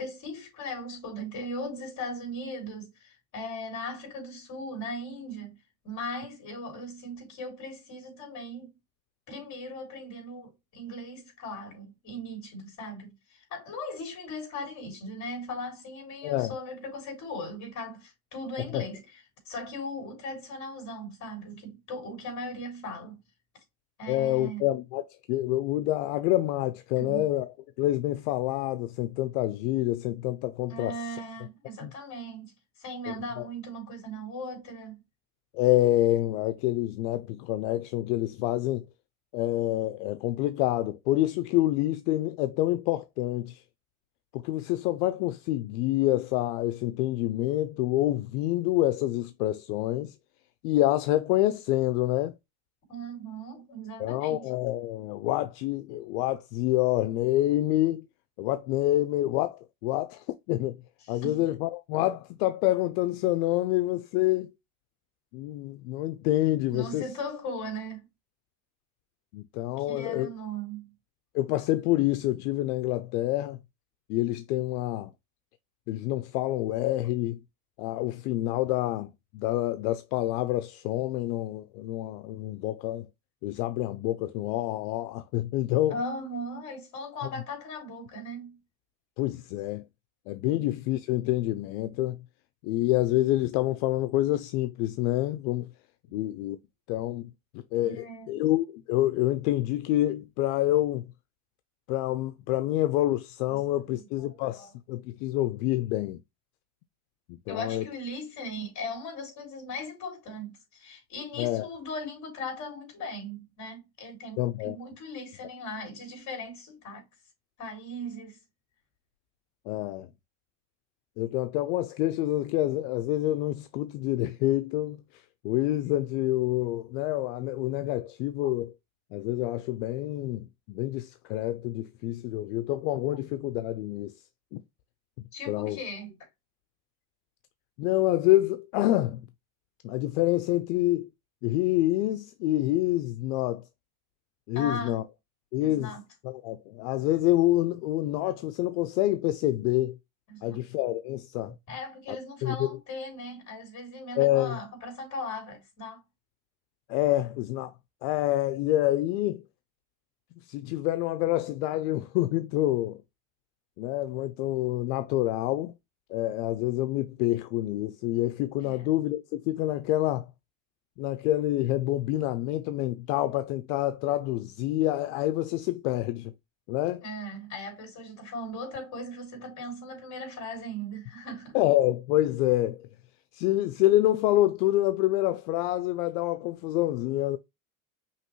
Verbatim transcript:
específico, né? Vamos supor, do interior dos Estados Unidos, é, na África do Sul, na Índia, mas eu, eu sinto que eu preciso também, primeiro, aprender no inglês claro e nítido, sabe? Ah, não existe um inglês claro e nítido, né? Falar assim é meio, É, sou meio preconceituoso, porque cada- tudo é inglês. Só que o, o tradicionalzão, sabe? O que, to- o que a maioria fala. é o É, gramática, o da, a gramática, né? O inglês bem falado, sem tanta gíria, sem tanta contração. é, exatamente. Sem emendar muito uma coisa na outra. É, aquele Snap Connection que eles fazem é, é complicado. Por isso que o listening é tão importante, porque você só vai conseguir essa, esse entendimento ouvindo essas expressões e as reconhecendo, né? Uhum, Então, exatamente. é, what, i- what's your name? What name? What? What? Às vezes ele fala, what, está perguntando seu nome e você hum, não entende, Não você. se tocou, né? Que Então, era o eu, nome. eu passei por isso. Eu tive na Inglaterra e eles têm uma, eles não falam o R, a- o final da, da- das palavras somem no, numa, num boca, eles abrem a boca assim, ó, ó, ó. Então, Aham, eles falam com a batata na boca, né? pois é, é bem difícil o entendimento e às vezes eles estavam falando coisas simples, né? Como- e- e- então, é, É. eu, eu, eu entendi que para eu para para minha evolução eu preciso passar, eu preciso ouvir bem. Eu Então, acho que eu, o listening é uma das coisas mais importantes. E nisso é, o Duolingo trata muito bem, né? Ele tem, tem também, muito listening lá, de diferentes sotaques, países. é, eu tenho até algumas queixas que às, às vezes eu não escuto direito o isn't, o, né, o, a- o negativo, às vezes eu acho bem, bem discreto, difícil de ouvir. Eu estou com alguma dificuldade nisso. Tipo Pra, o ou- quê? não, às vezes a diferença entre he is e he is not. He is Ah, not. He is exato. not. Às vezes o, o not você não consegue perceber a Exato. diferença. É, porque eles não falam T, né? Às vezes emenda com a, com a próxima palavra. It's not. É, is not. É, e aí, se tiver numa velocidade muito, né, muito natural, é, às vezes eu me perco nisso. E aí fico na É. dúvida, você fica naquela, naquele rebobinamento mental para tentar traduzir, a- aí você se perde, né? É, aí a pessoa já tá falando outra coisa e você tá pensando na primeira frase ainda. É, pois é. Se, se ele não falou tudo na primeira frase, vai dar uma confusãozinha.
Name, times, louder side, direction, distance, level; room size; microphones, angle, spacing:
voice 1, 0.0-8.7 9.3-23.2 24.0-24.7 27.0-27.3 30.7-35.0 52.9-54.5 61.0-61.5 66.7-68.1 69.8-70.9 85.9-88.6 96.1-96.2 97.8-98.4 103.5-104.7 107.5-117.0 117.6-118.4 135.3-136.1 144.5-145.0 145.6-146.0 150.3-150.6 151.7-156.0 168.6-168.9 177.0-181.6, left 1 dB, 35° left, 3.5 m, -38 dB
voice 2, 16.2-16.5 18.7-18.8 24.1-27.5 27.8-30.9 31.8-31.9 33.4-33.5 35.5-38.8 39.3-43.6 44.3-50.1 50.6-52.4 54.0-58.0 58.4-60.8 61.1-64.5 65.3-67.0 69.3-70.3 71.3-73.6 74.1-75.1 75.9-77.4 77.8-83.1 83.4-86.0 89.2-89.8 90.3-92.2 92.6-95.7 96.1-96.6 96.9-101.1 101.9-106.2 107.3-107.8 111.4-111.7 114.4-114.8 119.7-120.1 121.2-128.7 129.1-134.2 134.5-134.6 135.5-135.8 137.8-139.3 139.8-141.1 141.4-143.7 144.5-145.0 145.5-145.9 146.2-150.0 150.4-151.5 152.1-152.2 152.4-152.8 154.2-154.6 156.9-157.7 158.0-159.4 160.4-163.0 163.8-165.8 166.1-170.3 171.0-176.3 176.7-177.0 181.5-182.8 183.3-187.4, left 15 dB, 70° left, 0.6 m, -27 dB
5.7 x 2.8 x 3.0 m
cardioid pair, 165°, 48 cm